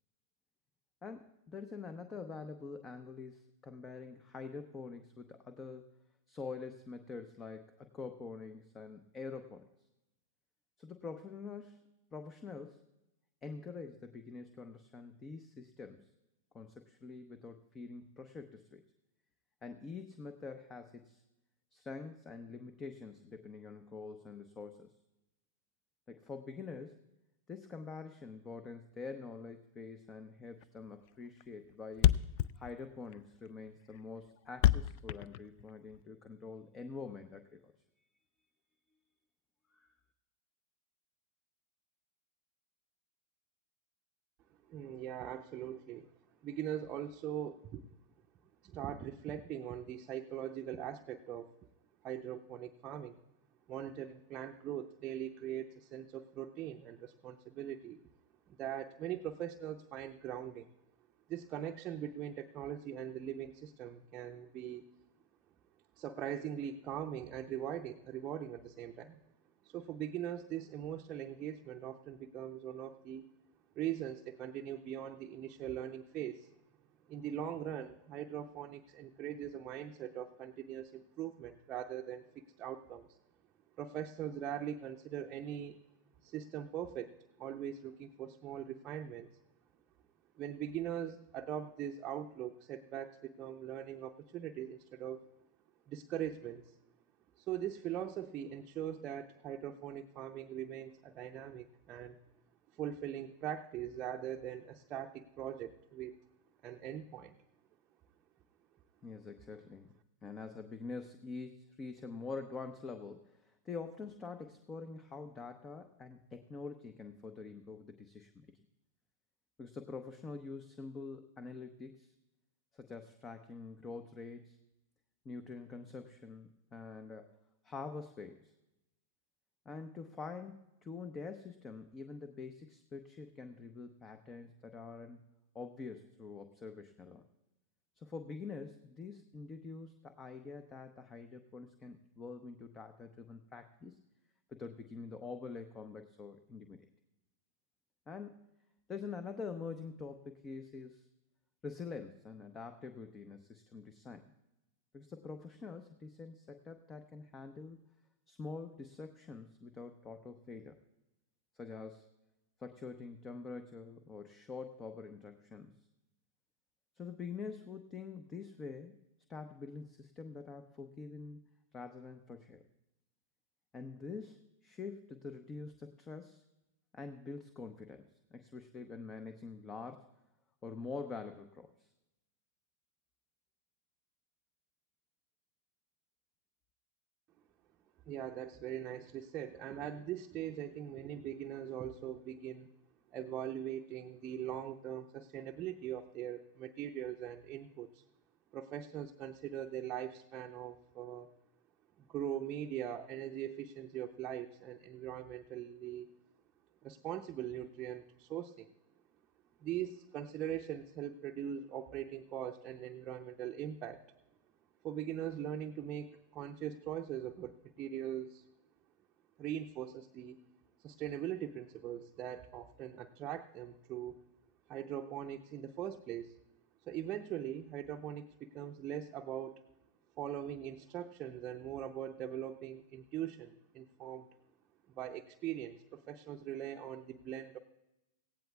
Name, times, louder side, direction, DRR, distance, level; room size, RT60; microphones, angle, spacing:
voice 1, 1.0-5.9 6.3-9.7 10.8-12.9 13.4-16.1 16.5-18.8 19.6-21.2 21.7-25.0 26.1-27.0 27.5-32.2 32.6-37.7 39.7-39.9 109.0-109.9 110.2-118.5 119.6-122.1 122.7-124.6 125.2-127.4 127.6-128.5 129.7-135.2 135.5-137.2 138.0-144.0 144.5-146.8 148.1-148.5 148.9-151.1 151.6-154.3 154.9-157.8 158.3-160.8 161.5-162.1 162.6-165.8 167.0-169.0 169.3-172.6 173.7-176.4 176.9-180.1 180.6-181.9, left 4 dB, 25° left, 8 dB, 0.8 m, -46 dB
Thump thud, 30.6-30.8 31.1-31.2 31.4-31.5 31.7-31.8 32.0-36.0, left 12 dB, 55° left, 0.3 m, -29 dB
voice 2, 44.7-46.1 46.4-47.8 48.6-51.5 52.0-53.2 53.7-58.0 58.5-60.7 61.3-64.8 66.0-69.2 69.6-73.3 73.8-76.5 77.1-82.2 82.6-83.2 83.8-85.8 86.2-89.3 90.4-95.2 95.9-96.8 97.4-102.2 102.7-106.2 106.6-107.4 188.1-192.7 193.1-198.0 198.5-201.3 202.1-206.1 206.8-208.7 209.6-214.0 214.8-218.4 219.4-220.4 220.8-224.2 224.7-226.4 226.9-229.6 230.2-234.3 235.0-237.6, right 10 dB, 35° right, 2 dB, 0.6 m, -41 dB
18.0 x 15.5 x 2.3 m, 0.93 s
hypercardioid pair, 95°, 0 cm